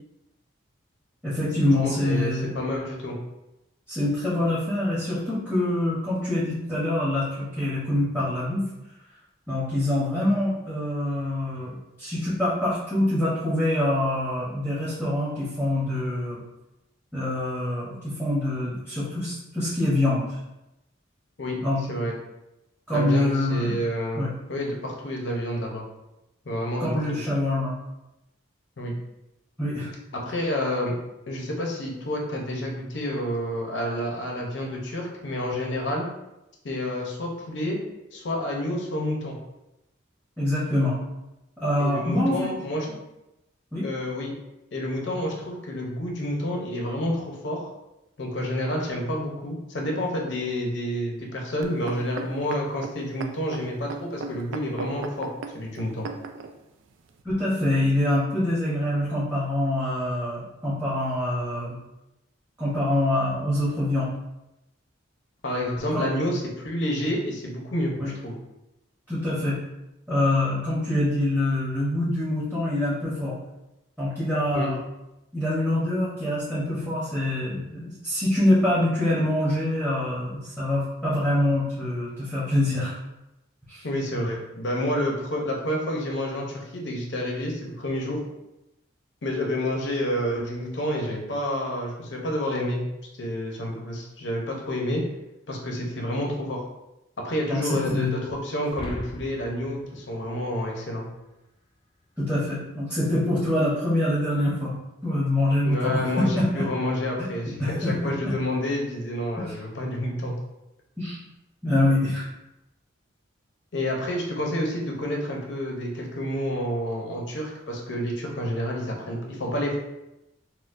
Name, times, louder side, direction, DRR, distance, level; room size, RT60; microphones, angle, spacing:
voice 1, 1.2-2.5 3.9-8.7 9.5-16.4 17.1-20.4 21.6-21.8 22.9-23.7 24.2-24.3 26.8-27.7 29.6-29.9 40.4-41.0 41.6-42.5 43.7-43.9 57.2-61.8 62.6-64.1 65.9-66.0 68.0-68.1 69.1-69.6 70.1-73.3 74.0-74.8 75.3-83.0 83.7-83.9 97.5-98.1 102.2-104.7 105.0-106.7 107.6-108.3 111.0-111.2 111.6-112.3, left 1 dB, 5° right, -9 dB, 0.7 m, -25 dB
voice 2, 1.8-3.2 21.4-21.6 21.9-22.1 22.9-25.8 26.4-27.0 28.8-28.9 30.1-30.9 31.3-36.1 36.6-37.8 38.1-39.4 41.8-42.9 43.8-44.3 44.7-47.7 48.2-55.3 55.5-56.1 65.4-67.9 68.2-68.3 74.5-74.7 83.8-88.2 89.2-92.8 93.2-95.0 95.5-96.6 97.2-101.1 105.6-110.3 113.7-119.8, left 1 dB, 65° left, 0 dB, 0.6 m, -29 dB
sound 1, 51.6-56.5 57.2-57.3, right 5 dB, 75° right, 0.3 m, -37 dB
sound 2, 98.6-101.1, left 1 dB, 25° left, 0.4 m, -39 dB
4.3 x 2.1 x 2.5 m, 0.92 s
head